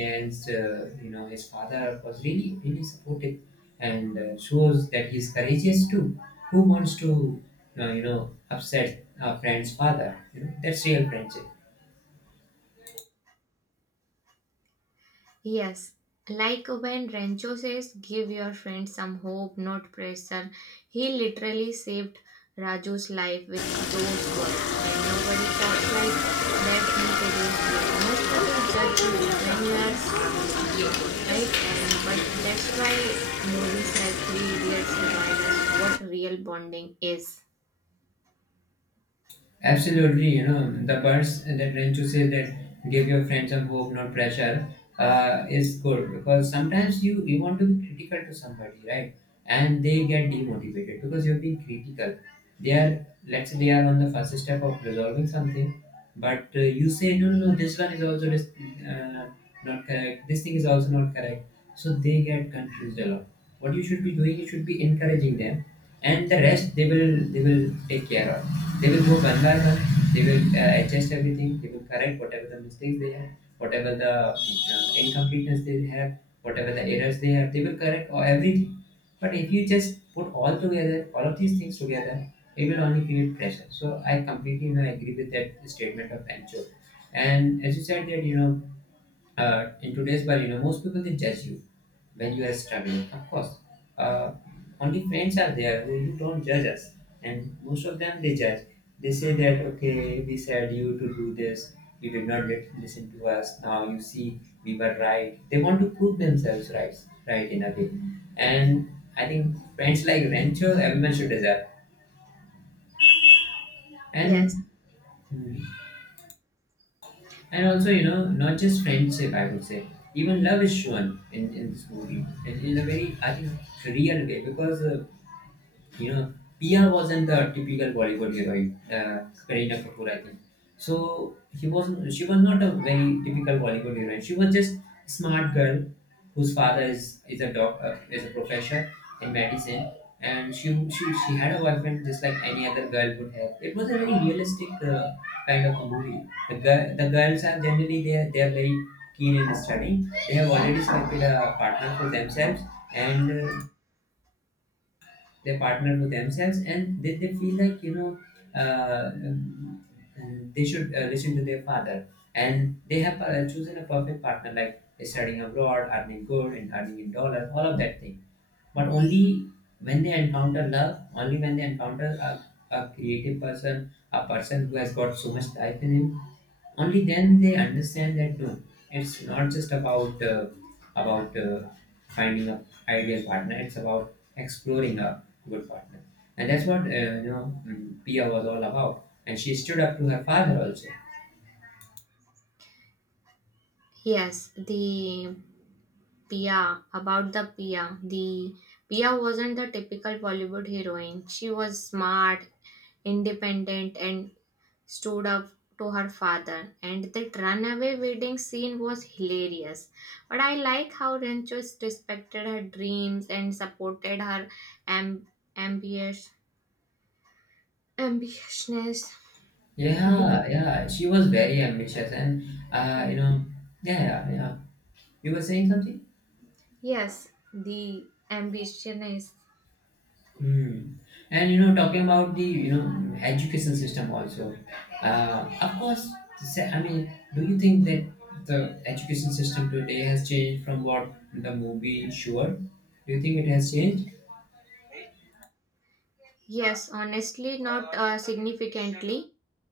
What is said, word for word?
and uh, you know his father was really really supportive and uh, shows that he's courageous too. Who wants to uh, you know upset a friend's father? You know that's real friendship. Yes, like when Rancho says, give your friend some hope, not pressure. He literally saved Raju's life with those words. When nobody talks like that in today's world, most people judge you when you are young, right? And but that's why movies like Three Idiots remind us what real bonding is. Absolutely, you know, the words that Renchu says that give your friends some hope, not pressure, uh, is good because sometimes you, you want to be critical to somebody, right? And they get demotivated because you're being critical. They are, let's say, they are on the first step of resolving something, but uh, you say, no, no, no, this one is also this, uh, not correct, this thing is also not correct. So they get confused a lot. What you should be doing, you should be encouraging them, and the rest they will they will take care of. They will go one by one. They will uh, adjust everything. They will correct whatever the mistakes they have, whatever the uh, incompleteness they have, whatever the errors they have. They will correct all- everything. But if you just put all together, all of these things together, it will only create pressure. So I completely you know, agree with that statement of Pancho. And as you said that you know uh, in today's world, you know, most people they judge you when you are struggling. Of course, uh, only friends are there who don't judge us, and most of them they judge. They say that okay, we said you to do this, you did not lit- listen to us. Now you see we were right. They want to prove themselves right, right in a way, and I think friends like Rancho, everyone should deserve. And Yes. hmm, and also, you know, not just friendship, I would say. Even love is shown in, in this movie in, in a very, I think, real way because, uh, you know, Pia wasn't the typical Bollywood heroine, uh, Kareena Kapoor, I think. So he wasn't. She was not a very typical Bollywood heroine. She was just a smart girl whose father is is a doc, uh, is a professor in medicine, and she, she she had a boyfriend just like any other girl would have. It was a very realistic uh, kind of a movie. The girl, the girls are generally they are they are very keen in studying. They have already selected a partner for themselves, and uh, they partner with themselves and they, they feel like you know uh, um, um, they should uh, listen to their father and they have uh, chosen a perfect partner like studying abroad earning good and earning in dollar all of that thing but only when they encounter love only when they encounter a, a creative person a person who has got so much life in him only then they understand that no it's not just about uh, about uh, finding a ideal partner it's about exploring a good partner and that's what uh, you know mm, Pia was all about and she stood up to her father also. Yes, the Pia, about the Pia. The Pia wasn't the typical Bollywood heroine. She was smart, independent, and stood up to her father. And that runaway wedding scene was hilarious. But I like how Ranchos respected her dreams and supported her amb- ambitious ambitiousness. Yeah, yeah, she was very ambitious and uh, you know yeah, yeah, yeah, you were saying something. Yes, the ambition is. Hmm. And you know, talking about the you know education system also, uh, of course. se- I mean, do you think that the education system today has changed from what the movie showed? Do you think it has changed? Yes, honestly, not uh, significantly.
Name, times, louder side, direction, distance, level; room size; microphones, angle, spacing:
voice 1, 0.0-3.4 3.8-7.4 7.7-11.5 12.8-12.9 39.6-49.1 49.5-61.4 61.8-63.2 63.6-65.7 66.0-76.1 76.4-78.8 79.2-82.3 82.6-86.7 86.9-88.8 89.4-91.6 92.2-93.6 94.0-96.9 97.2-98.7 99.0-101.7 102.0-111.8 112.9-114.6 115.3-116.1 117.0-125.5 125.9-130.4 130.8-135.9 136.4-153.6 155.4-158.2 158.5-159.8 160.2-162.1 162.3-168.2 168.7-169.5 169.8-176.3 176.8-178.6 178.9-181.7 182.1-184.1 184.4-185.2 185.5-185.8 186.4-189.0 189.3-191.3 191.6-191.7 219.8-224.7 225.2-226.0 230.4-242.7 243.1-244.4 244.7-244.8, left 2 dB, 55° left, 1.1 m, -25 dB
voice 2, 15.4-15.9 16.3-30.7 31.0-37.4 114.2-114.5 117.3-117.4 192.6-192.7 194.0-195.5 196.3-204.3 204.9-205.5 205.8-215.2 215.6-216.3 218.0-219.3 220.0-220.4 223.0-223.2 226.8-227.3 227.5-229.3 230.4-230.5 244.9-245.1 246.2-249.2, right 2 dB, 15° right, 0.5 m, -31 dB
sound 1, 23.6-36.0, left 7 dB, 70° left, 0.3 m, -26 dB
3.1 x 2.1 x 3.5 m
head